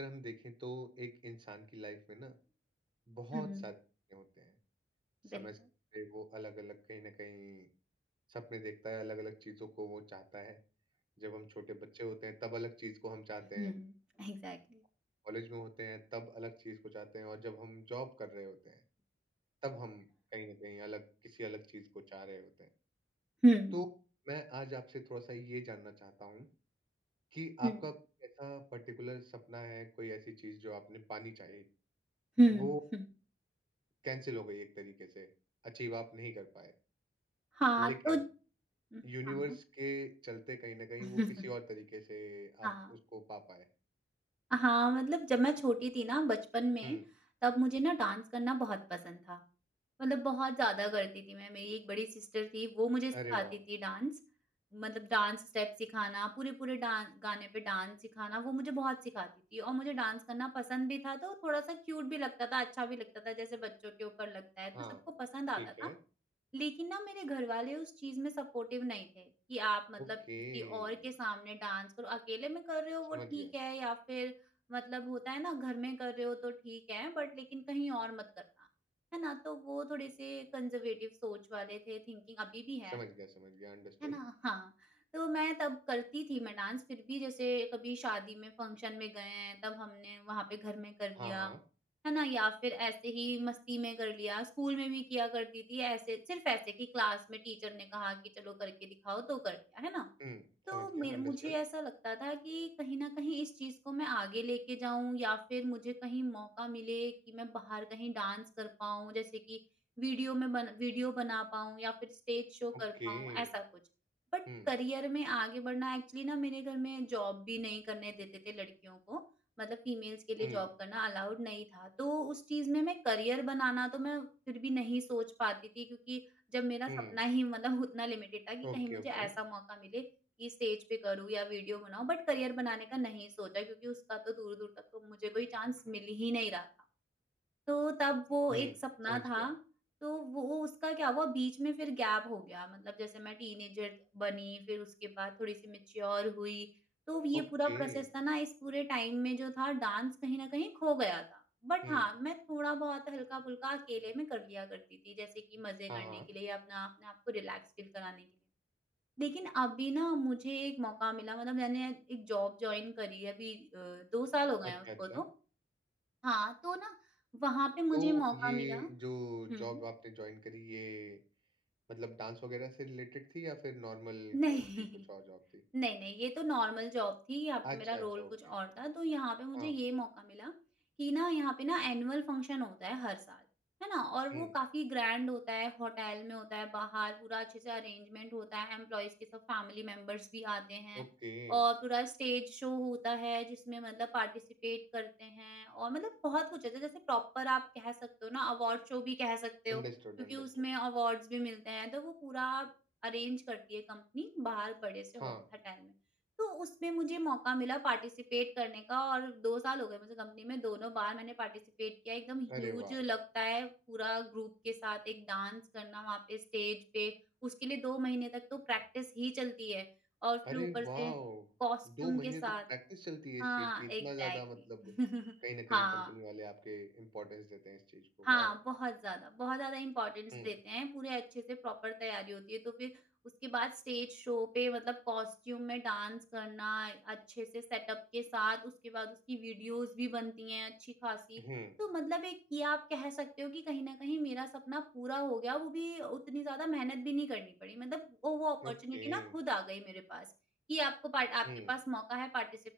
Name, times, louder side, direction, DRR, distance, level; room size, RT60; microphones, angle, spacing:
voice 1, 0.0-2.3 3.1-3.7 4.1-4.6 5.3-5.6 5.9-7.7 8.3-10.6 11.2-13.7 15.2-18.8 19.6-20.1 20.3-22.7 23.7-23.9 24.3-26.5 27.3-27.9 28.2-31.7 32.6-32.8 34.0-35.3 35.6-36.7 37.8-38.2 39.0-43.6 46.8-47.0 53.1-53.5 64.7-65.0 65.6-66.0 70.0-70.9 73.1-73.5 82.9-84.2 91.2-91.6 100.2-100.4 100.7-101.5 113.0-113.5 114.5-114.7 120.4-120.7 126.9-127.2 128.6-129.3 138.5-138.7 139.1-139.5 147.3-148.0 151.8-152.0 155.9-156.3 164.6-165.2 167.9-171.2 171.9-175.6 177.6-178.5 179.5-179.7 184.3-184.5 190.9-191.6 199.7-200.7 205.2-205.5 212.5-213.0 220.5-221.5 221.9-224.9 225.4-228.5 230.3-230.5 241.4-241.8 248.6-249.3 251.4-251.7, right 1 dB, 30° right, 9 dB, 1.3 m, -44 dB
voice 2, 3.3-3.6 5.3-5.5 13.6-13.9 14.2-14.8 23.4-23.7 27.6-27.8 32.4-32.7 32.9-33.0 37.5-38.2 38.9-39.4 41.0-41.3 42.6-42.9 44.5-47.0 47.4-49.4 50.0-54.1 54.7-64.7 65.2-65.9 66.5-70.2 70.5-74.3 74.7-78.2 78.6-78.7 79.1-83.0 84.0-84.7 85.1-91.5 92.0-100.1 100.7-109.6 110.0-113.6 114.3-119.2 119.6-126.2 126.5-130.0 130.4-136.7 137.7-138.7 139.0-139.6 140.0-146.7 147.1-158.3 159.2-165.3 166.2-166.9 167.3-168.9 169.5-169.7 174.3-175.0 175.7-180.5 181.0-183.4 183.8-189.1 189.5-191.0 191.5-194.3 194.6-197.9 198.2-199.8 200.3-202.7 203.0-205.3 205.6-205.9 206.4-211.5 211.8-217.1 217.4-219.8 220.2-221.1 221.6-222.6 223.4-224.4 224.8-225.3 225.7-226.1 228.2-232.9 233.4-241.4 241.8-250.3 250.7-252.5, right 2 dB, 5° right, -1 dB, 0.8 m, -37 dB
18.0 x 7.1 x 3.0 m, 0.35 s
head